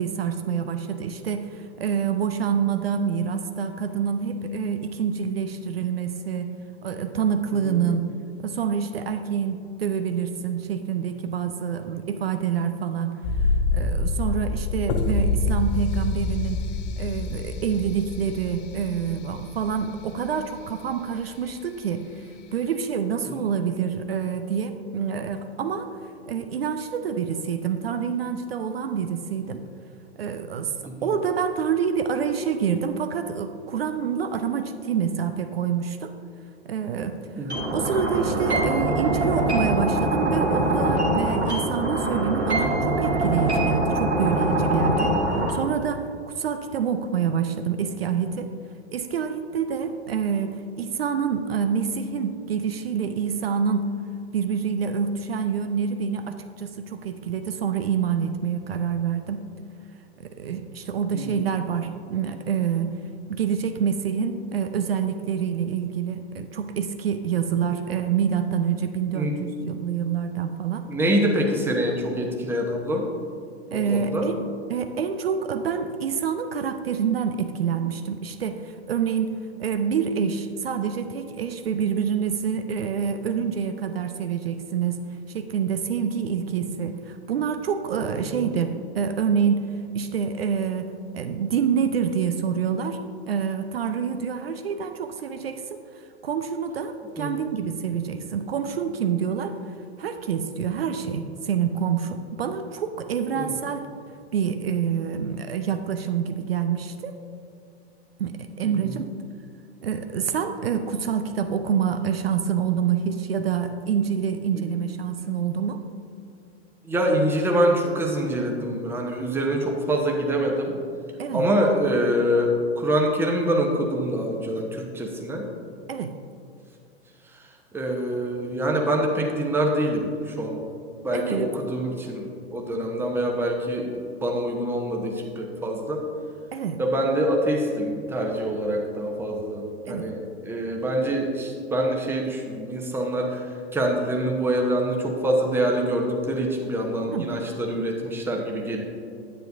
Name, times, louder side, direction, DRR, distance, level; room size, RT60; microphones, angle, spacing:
voice 1, 0.0-6.5 6.8-8.1 8.4-13.2 13.7-16.6 17.0-25.9 26.3-29.6 30.2-30.8 31.0-36.2 36.6-46.1 46.4-48.5 48.9-53.9 54.3-59.5 60.2-63.0 63.3-70.8 73.7-74.4 74.7-93.0 93.3-95.8 96.2-99.6 100.0-103.9 104.3-107.2 108.2-109.1 109.8-115.8 121.2-121.5 125.9-126.1 131.1-131.5 136.5-136.8 139.9-140.1 147.1-147.3, right 7 dB, 65° right, 8 dB, 0.6 m, -27 dB
sound 1, 13.2-20.0 20.3-20.4, left 3 dB, 40° left, 0.7 m, -26 dB
voice 2, 37.3-37.7 61.1-61.4 69.1-69.4 70.9-73.0 73.7-74.2 88.3-88.5 97.2-97.3 103.3-103.5 108.6-108.9 116.8-120.7 121.3-125.5 127.7-130.6 131.0-133.9 134.2-136.0 136.8-143.4 143.7-148.8, right 1 dB, 5° right, 0 dB, 0.9 m, -25 dB
sound 2, 37.5-45.5, right 1 dB, 85° right, 1.6 m, -23 dB
9.8 x 8.9 x 2.6 m, 2.5 s
figure-of-eight pair, 100°, 32 cm